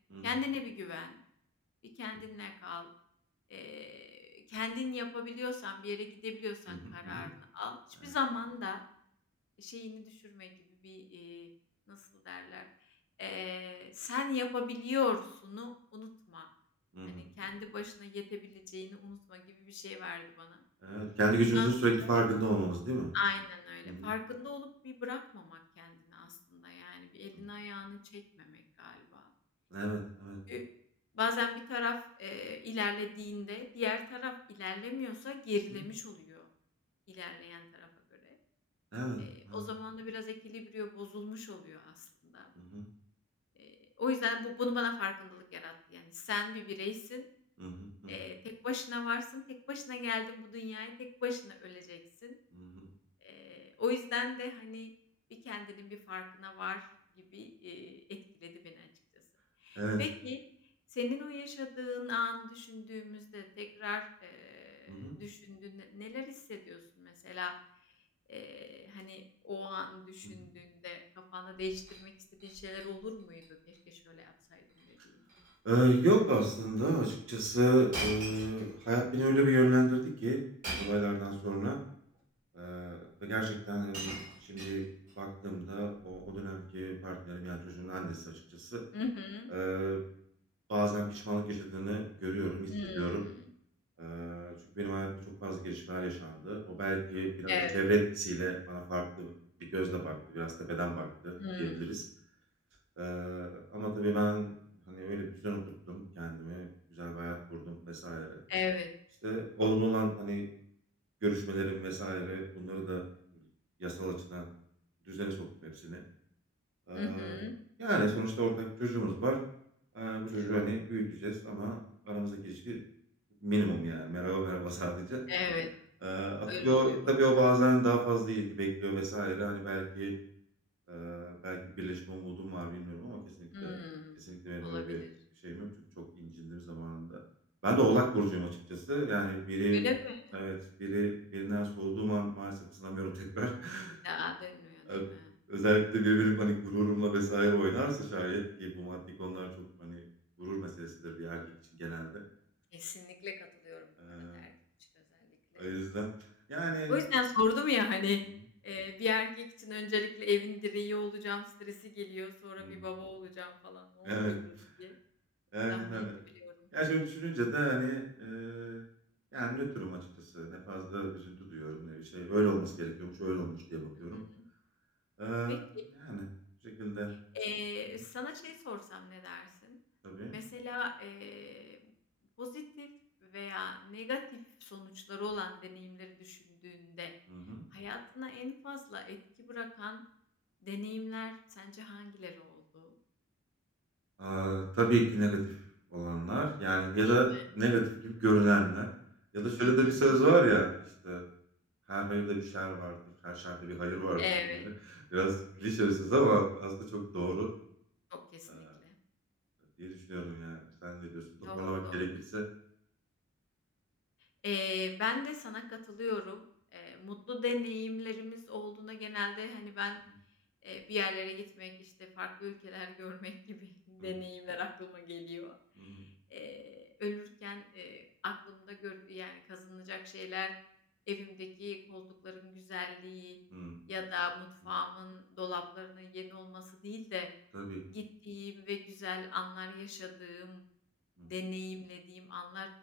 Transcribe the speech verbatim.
Hı hı. Kendine bir güven, bir kendinle kal. Eee, kendin yapabiliyorsan, bir yere Hı gidebiliyorsan hı. Hı hı. kararını al. Hiçbir Evet. zaman da şeyini düşürme gibi bir, eee, nasıl derler, eee, sen yapabiliyorsunu unutma. Hı hı. Hani, kendi başına yetebileceğini unutma gibi bir şey verdi bana. Evet, kendi Bundan gücümüzün sürekli sonra farkında olmamız, değil mi? Aynen Hı öyle. hı. Farkında olup bir bırakmamak kendini aslında, yani, bir Hı elini hı. ayağını çekmemek galiba. Evet, evet. Çünkü bazen bir taraf, eee, ilerlediğinde diğer taraf ilerlemiyorsa Hı hı. gerilemiş oluyor ilerleyen tarafa göre. Evet, Eee, o evet. zaman da biraz ekilibriyo bozulmuş oluyor aslında. Hı hı. Eee, o yüzden bu bunu bana farkındalık yarattı. Yani, sen bir bireysin, Hı hı. Hı hı. eee, tek başına varsın, tek başına geldin bu dünyaya, tek başına öleceksin. Hı hı. Eee, o yüzden de, hani, bir kendinin bir farkına var gibi, eee, etkiledi beni açıkçası. Evet. Peki, senin o yaşadığın anı düşündüğümüzde tekrar, Hı eee, hı. düşündüğünde neler hissediyorsun mesela? Eee, hani, o an Hı hı. düşündüğünde kafanda değiştirmek istediğin şeyler olur muydu? "Keşke şöyle yapsaydım." dediğin? Eee, yok aslında açıkçası, eee, hayat beni öyle bir yönlendirdi ki olaylardan sonra, eee, ve gerçekten, hani, şimdi baktığımda o o dönemki partnerim, yani, çocuğumun annesi açıkçası, Hı hı. eee, bazen pişmanlık yaşadığını görüyorum, hissediyorum. Hımm. Eee, çünkü benim hayatımda çok fazla gelişmeler yaşandı. O belki biraz da Evet. çevre etkisiyle bana farklı bir gözle baktı, biraz tepeden baktı Hımm. diyebiliriz. Eee, ama tabii ben, hani, öyle bir düzen oturttum kendime, güzel bir hayat kurdum vesaire. Evet. İşte, olumlu olan, hani, görüşmelerim vesaire bunları da yasal açıdan düzene soktum hepsini. Hı Eee, hı. yani, sonuçta ortak bir çocuğumuz var. Eee, bu çocuğu, hani, büyüteceğiz ama aramızdaki ilişki minimum yani. Merhaba merhaba sadece. Evet, Eee, öyle atıyor oluyor tabii o mutlaka. bazen daha fazla ilgi bekliyor vesaire. Hani, belki, eee, belki bir birleşme umudum var bilmiyorum ama kesinlikle, Hımm. kesinlikle benim öyle bir Olabilir. şeyim yok çünkü çok incindim zamanında. Ben de Oğlak burcuyum açıkçası. Yani, biri Öyle mi? evet, biri birinden soğuduğum an maalesef ısınamıyorum tekrar. Daha dönmüyor, değil Evet, mi? özellikle biri benim, hani, gururumla vesaire oynarsa şayet ki bu maddi konular çok, hani, gurur meselesidir bir erkek için genelde. Kesinlikle katılıyorum bu arada Eee, erkek için o özellikle. yüzden, O yani. yüzden sordum ya, hani, Hı hı. eee, bir erkek için öncelikle evin direği olacağım stresi geliyor, sonra bir Hıı. baba olacağım falan, ne Evet. oluyordur diye Aynen tahmin öyle. edebiliyorum. Ya, şöyle düşününce de, hani, eee, yani, nötrüm açıkçası. Ne fazla üzüntü duyuyorum ne bir şey. Öyle olması gerekiyormuş, öyle olmuş diye Hı bakıyorum. hı. Eee, Peki, yani, bu şekilde. eee, sana şey sorsam ne dersin? Tabii. Mesela, eee, pozitif veya negatif sonuçları olan deneyimleri düşündüğünde Hı hı. hayatına en fazla etki bırakan deneyimler sence hangileri oldu? Aaa, tabii ki negatif olanlar, yani, ya Değil da mi? negatif gibi görünenler ya da Hı şöyle de bir hı. söz var ya, işte, "Her hayırda bir şer vardır, her şerde bir hayır vardır." Evet, gibi. Biraz klişe bir söz ama aslında çok doğru, çok eee, kesinlikle. diye düşünüyorum yani. Sen ne diyorsun? Doğru, Toparlamak doğru. gerekirse. Eee, ben de sana katılıyorum. Eee, mutlu deneyimlerimiz olduğunda genelde, hani, ben, Hı eee, bir yerlere gitmek, işte, farklı ülkeler görmek gibi hı. deneyimler aklıma geliyor. Hı hı. Eee, ölürken, eee, aklımda gör yani, kazanılacak şeyler evimdeki koltukların güzelliği Hıı. ya da Hı. mutfağımın dolaplarının yeni olması değil de Tabii. gittiğim ve güzel anlar yaşadığım, Hı hı. deneyimlediğim anlar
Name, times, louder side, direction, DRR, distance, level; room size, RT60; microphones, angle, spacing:
voice 1, 0.2-1.2 2.0-2.9 3.5-7.8 8.0-8.8 9.6-10.5 10.8-11.5 11.9-12.0 12.3-12.7 13.2-16.5 17.1-20.6 21.5-21.7 23.1-29.3 30.5-30.7 31.1-36.5 37.1-37.9 38.2-38.4 39.2-41.9 42.3-42.5 43.6-43.7 44.0-47.3 48.1-48.4 48.6-49.4 49.7-52.4 53.2-54.9 55.4-56.8 57.3-58.9 59.6-60.4 60.9-67.5 68.3-71.0 71.3-72.1 72.4-73.4 73.9-75.0 88.9-89.5 92.7-93.5 97.5-97.8 101.4-101.9 108.5-108.9 116.9-117.6 120.3-120.6 125.3-125.7 126.5-127.1 133.5-134.2 134.6-135.1 139.7-140.4 144.0-145.3 152.7-153.3 153.6-153.9 154.3-154.5 155.5-155.7 156.9-158.2 158.6-165.0 165.7-166.1 166.3-166.7 174.1-174.4 175.5-175.6 177.3-179.8 180.3-181.8 182.4-182.9 183.2-187.1 187.7-190.0 190.6-192.9 197.1-197.4 199.6-200.2 204.2-204.7 208.1-208.9 211.4-212.1 214.4-216.5 216.7-220.0 220.6-225.6 225.8-226.0 226.3-230.5 231.1-233.4 233.9-237.3 237.9-240.6 241.2-242.7, left 5 dB, 60° left, 6 dB, 0.4 m, -39 dB
voice 2, 20.8-23.1 23.8-24.1 27.3-27.4 29.7-30.4 38.9-39.2 39.5-39.6 42.6-42.8 47.6-48.1 52.5-52.8 59.8-60.0 64.9-65.1 75.6-80.4 80.7-81.8 82.5-84.1 84.5-84.8 85.2-88.2 88.6-88.8 89.5-90.0 90.7-92.7 92.9-93.2 94.0-95.1 95.4-99.3 99.7-102.0 103.0-104.5 104.9-105.6 105.9-108.4 109.2-110.5 111.2-113.0 113.8-114.5 115.1-115.4 115.6-116.0 116.9-117.4 117.8-119.4 119.9-121.8 122.1-122.8 123.4-125.2 126.0-130.1 130.9-133.7 134.2-135.0 135.4-135.7 136.2-137.2 137.6-139.8 140.3-142.5 142.8-144.0 144.9-145.1 145.5-149.5 149.8-150.0 150.4-151.4 151.8-152.2 154.0-154.4 155.6-156.1 156.5-157.0 162.6-162.8 164.0-164.3 165.5-166.2 166.7-168.8 169.3-170.0 170.3-174.2 175.2-175.6 176.0-176.2 176.8-177.1 180.0-180.3 187.3-187.6 194.2-195.5 195.9-197.3 197.5-198.9 199.3-200.7 201.0-201.2 201.9-203.0 203.2-204.2 205.1-207.5 208.5-208.7 209.8-211.2 211.5-212.1 212.3-212.5 224.0-224.1 225.8-226.0 233.5-233.8 237.5-237.8 241.2-241.3, right 1 dB, 65° right, 1 dB, 0.7 m, -32 dB
Shatter, 71.6-72.0 72.4-72.9 73.2-73.4 73.7-73.8 74.7-74.9 75.2-75.5 76.3-76.4 77.9-79.0 80.6-81.1 82.1-82.2 83.3-83.4 83.6-85.2 86.1-86.4, right 1 dB, 40° right, 0.9 m, -41 dB
2.9 x 2.3 x 2.6 m, 0.63 s
head